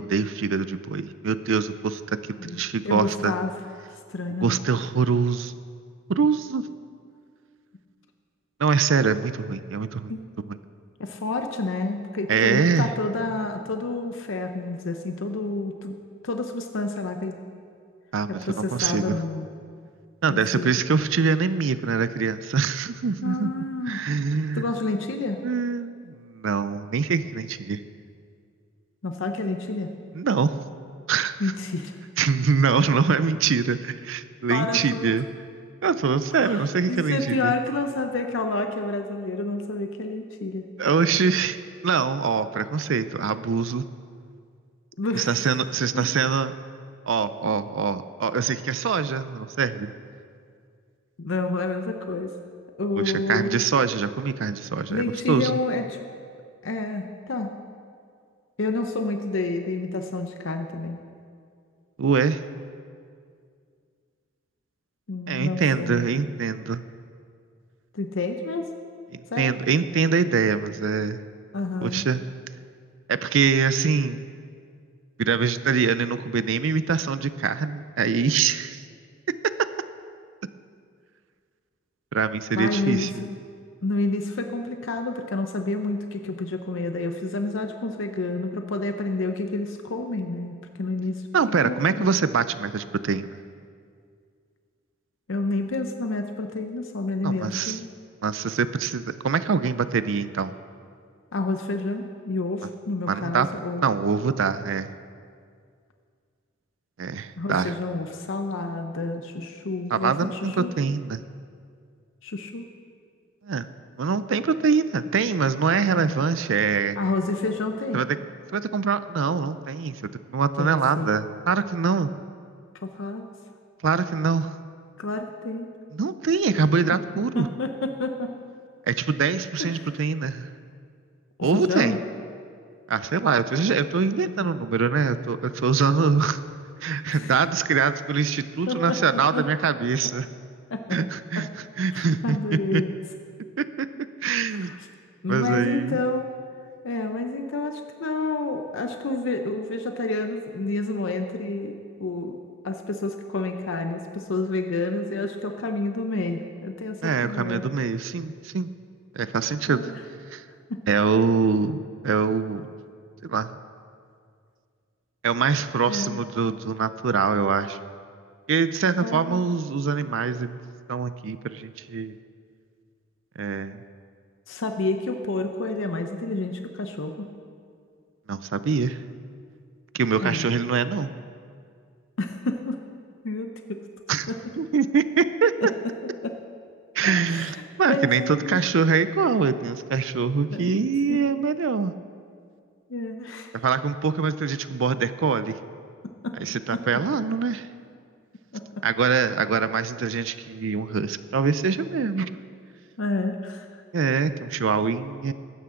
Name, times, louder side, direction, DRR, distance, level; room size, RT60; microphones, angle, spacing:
voice 1, 0.0-2.0 2.3-3.3 4.4-5.5 6.1-6.6 8.6-10.1 10.5-10.6 12.3-12.9 18.1-19.2 20.2-23.5 23.9-24.6 25.4-27.8 30.1-30.5 31.1-31.5 32.2-35.3 35.8-37.5 40.8-41.6 41.8-43.9 45.1-46.5 47.1-49.9 53.0-55.6 62.0-62.4 65.3-66.8 69.1-71.2 71.8-72.2 73.1-74.3 75.2-78.8 82.1-83.2 91.3-93.3 97.2-97.8 98.2-100.5 103.1-103.5 103.8-104.9 107.0-107.7 109.9-111.2 113.4-113.7 114.0-117.0 117.9-118.2 118.5-122.1 123.8-124.5 125.9-127.5 128.9-130.5 131.4-132.0 132.9-136.4 136.8-140.3 140.9-141.5 141.8-142.8 143.6-143.9 144.2-144.7 145.3-146.0 157.0-158.7 159.1-159.9 160.3-160.4 160.9-161.8 162.0-162.7 163.2-163.6 165.2-167.8 168.5-170.6 170.9-172.2 173.4-173.8 178.3-179.0 179.9-181.1 184.1-184.3 184.6-185.5 187.0-191.9 193.5-195.6 196.4-197.7 198.8-202.3 203.9-205.3, right 5 dB, 75° right, 14 dB, 0.5 m, -24 dB
voice 2, 2.8-3.5 4.1-4.5 10.1-10.2 11.0-16.0 16.2-17.4 18.3-19.5 20.3-20.7 23.2-24.0 24.5-25.4 29.0-29.9 31.4-32.0 34.5-35.1 36.4-36.6 36.9-40.7 45.0-45.3 45.9-46.1 51.2-52.3 52.8-53.6 54.9-56.0 56.6-57.5 58.6-61.0 65.1-66.1 67.9-68.7 69.3-69.5 71.5-72.1 82.5-83.3 83.8-91.2 91.6-92.1 95.3-97.9 101.3-103.9 107.4-110.7 112.2-112.7 115.9-116.2 117.0-118.0 120.6-121.1 122.8-123.2 125.0-125.7 127.3-128.3 129.6-129.9 131.4-132.0 134.2-134.5 137.1-137.3 138.7-139.4 140.0-140.1 140.7-141.0 141.4-141.5 141.9-143.0 144.4-144.8 145.2-146.3 146.8-152.4 152.6-157.6 159.7-160.0 160.7-160.8 165.9-166.2 169.0-169.4 174.5-177.3 180.2-180.5 182.2-182.8 183.2-183.8 184.3-184.4 185.6-185.7 186.2-186.3 187.3-187.5 187.9-188.6 190.5-190.8 191.1-191.2 192.9-193.5 196.2-196.4 196.7-196.8 198.5-198.6 203.0-203.7, left 2 dB, 75° left, 6 dB, 0.7 m, -29 dB
15.0 x 12.5 x 3.8 m, 2.2 s
head